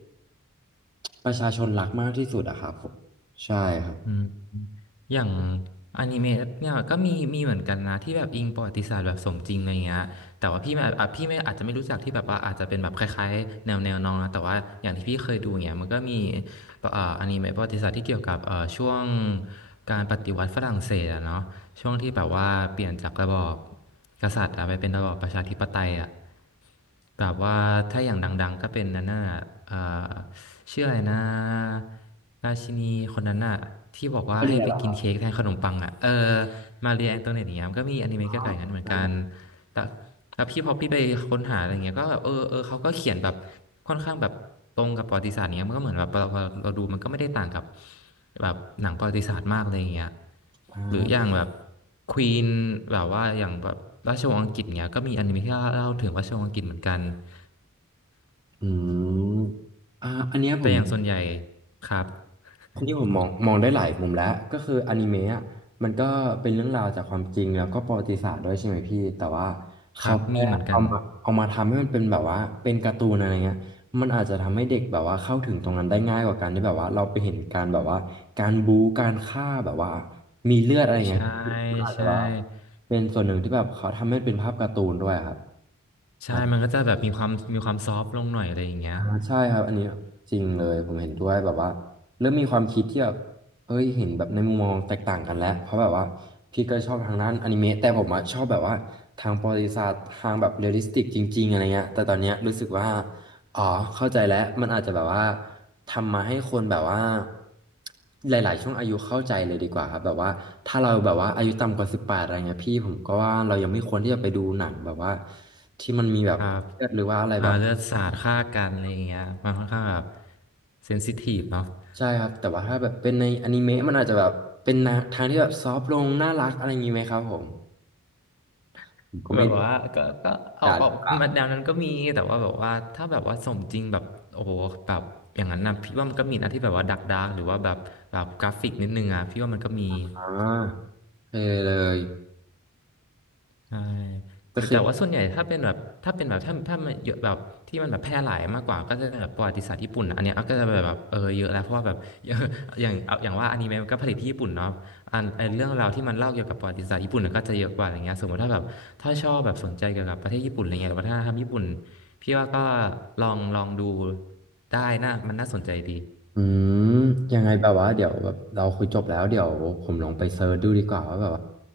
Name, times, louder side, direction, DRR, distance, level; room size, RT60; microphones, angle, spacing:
voice 1, 1.2-2.9 3.4-4.0 34.4-35.0 38.2-38.5 38.8-39.1 50.7-51.1 58.6-59.5 60.0-60.8 62.8-65.4 65.8-69.6 69.9-73.6 73.9-80.1 80.4-81.2 81.5-82.3 82.9-85.4 86.3-86.4 88.9-90.0 90.3-91.8 92.2-93.2 93.7-96.1 96.5-98.8 99.2-105.4 105.9-107.3 108.2-115.2 115.8-116.4 116.8-117.5 122.0-124.4 124.7-127.6 129.1-129.6 130.6-131.2 140.2-140.7 141.3-142.1 144.5-144.8 166.4-171.4, right 1 dB, 20° right, 7 dB, 2.6 m, -24 dB
voice 2, 4.1-4.7 5.1-5.6 5.9-23.6 24.2-26.1 27.2-31.8 32.4-39.5 39.8-39.9 40.4-43.6 43.9-44.3 44.8-48.0 48.4-50.1 50.9-51.5 52.1-53.7 54.0-57.1 60.6-61.4 61.8-62.1 70.0-70.9 81.1-82.4 86.2-89.0 116.4-116.6 117.4-120.0 120.9-121.7 128.8-128.9 129.3-134.0 134.3-135.0 135.4-140.1 143.7-144.2 144.6-145.8 146.0-147.4 147.7-161.8 162.2-164.2 164.7-166.0, left 3 dB, 75° left, 10 dB, 1.8 m, -26 dB
30.0 x 18.5 x 9.7 m, 0.75 s
head